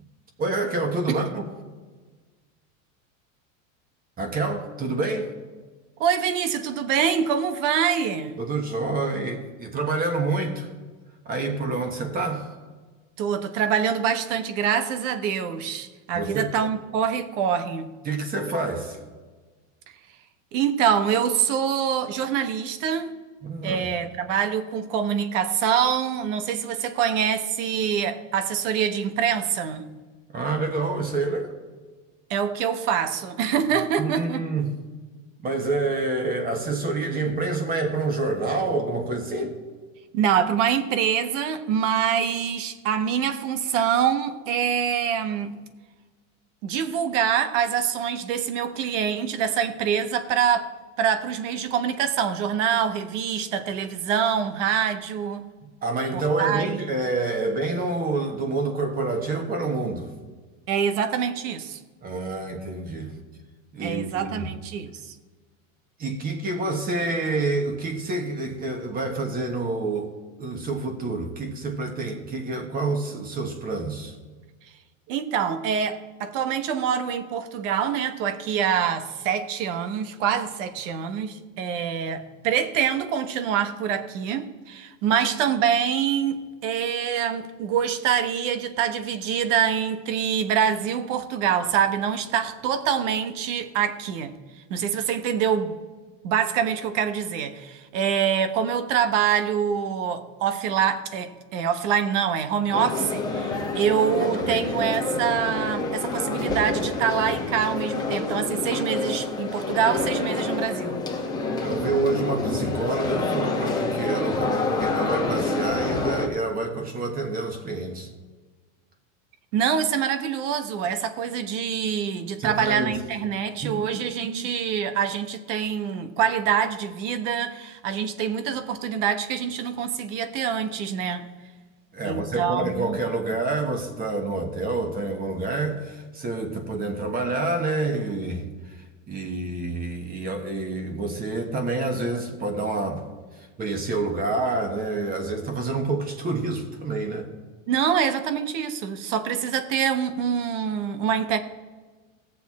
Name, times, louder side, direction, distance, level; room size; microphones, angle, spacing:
voice 1, 0.4-1.5 4.2-5.3 8.4-10.7 11.2-12.5 16.1-16.5 18.0-19.0 23.4-23.8 30.3-31.5 34.0-34.7 35.4-39.6 55.8-60.1 62.0-63.1 63.7-64.5 66.0-70.1 70.4-74.1 104.2-104.9 111.6-118.1 122.4-123.0 123.6-123.8 131.9-138.8 139.1-143.0 143.3-147.3, right 3 dB, 20° right, 1.3 m, -27 dB
voice 2, 6.0-8.4 13.2-17.9 20.5-23.1 23.6-29.9 32.3-34.4 40.1-45.5 46.6-50.7 51.0-55.5 56.1-56.8 60.7-61.8 63.8-65.1 75.1-86.4 86.6-94.3 94.7-95.8 96.2-111.0 119.5-131.3 132.0-133.0 147.7-151.4, right 8 dB, 65° right, 1.1 m, -25 dB
sound 1, 102.7-116.3, left 3 dB, 10° left, 1.1 m, -28 dB
17.5 x 7.0 x 4.2 m
supercardioid pair, 150°, 39 cm